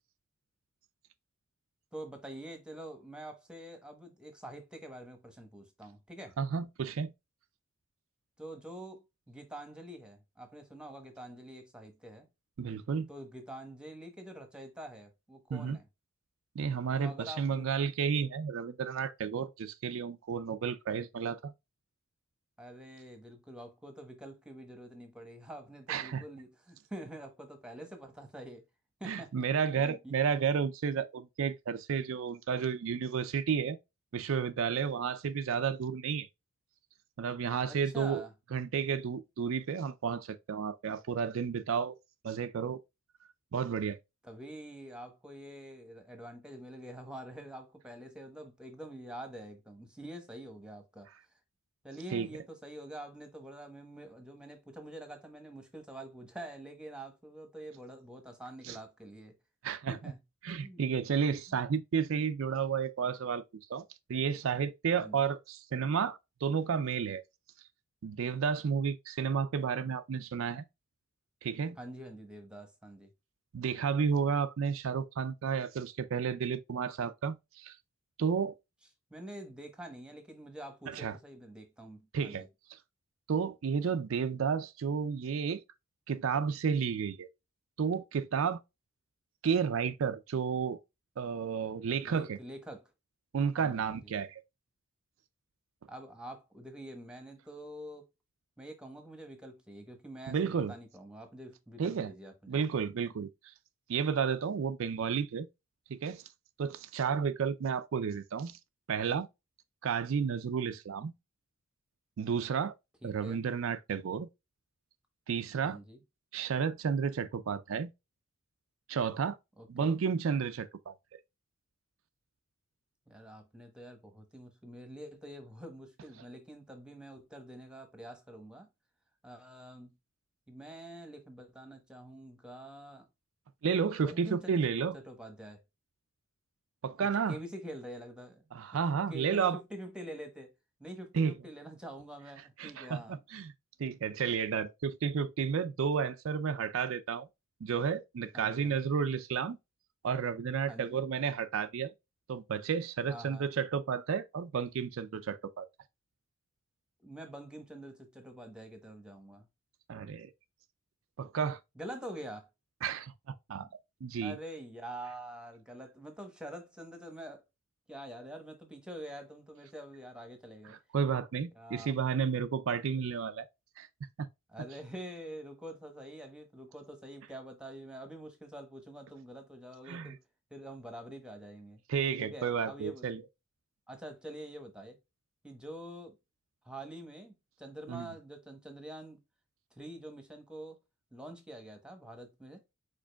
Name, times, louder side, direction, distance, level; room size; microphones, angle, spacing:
voice 1, 1.9-6.4 8.4-12.3 13.1-15.9 17.0-17.9 22.6-28.6 29.0-29.3 29.7-30.2 37.7-38.3 44.2-51.1 51.8-59.3 59.9-60.2 60.5-60.8 61.5-61.6 65.0-65.2 71.8-73.1 79.1-82.5 92.0-92.8 93.6-94.1 95.9-98.1 98.6-102.6 113.0-113.4 115.6-116.0 119.6-120.0 123.1-128.7 129.2-129.9 130.5-133.1 134.0-135.6 137.0-138.8 139.1-140.5 140.8-143.2 148.3-148.8 150.7-151.0 153.1-153.5 157.0-159.5 161.8-162.5 164.2-167.4 167.9-170.8 171.6-171.9 174.5-180.2 180.5-181.8 182.2-183.1 183.9-185.0 185.4-186.2 186.6-189.2 189.7-190.8 191.1-192.6, right 1 dB, 5° right, 1.0 m, -46 dB
voice 2, 6.4-7.1 12.6-13.1 15.5-15.8 16.6-21.5 25.9-26.2 29.0-33.8 34.1-36.3 37.2-38.2 38.5-41.9 42.2-42.8 43.5-44.0 52.1-52.3 58.6-58.8 59.6-60.0 60.4-63.4 63.7-67.2 68.0-70.6 71.4-71.8 73.5-77.8 78.2-78.5 80.9-81.2 82.1-82.5 83.3-85.6 86.1-87.3 87.8-88.6 89.4-90.8 91.2-92.4 93.3-94.4 100.3-100.7 101.8-102.1 102.5-103.3 103.9-105.5 105.9-106.2 106.6-108.6 108.9-109.3 109.8-111.1 112.2-112.7 113.0-114.3 115.3-115.8 116.3-117.9 118.9-119.4 119.7-120.9 133.6-135.0 136.8-137.4 138.5-139.6 141.1-141.3 142.6-143.5 143.8-147.3 147.6-149.6 150.0-151.9 152.3-155.7 159.9-160.3 161.2-161.6 162.8-163.7 164.0-164.4 170.7-173.5 173.8-173.9 174.2-174.3 179.9-180.2 181.9-183.2 187.9-188.1, right 6 dB, 65° right, 0.4 m, -32 dB
4.9 x 4.5 x 2.3 m
head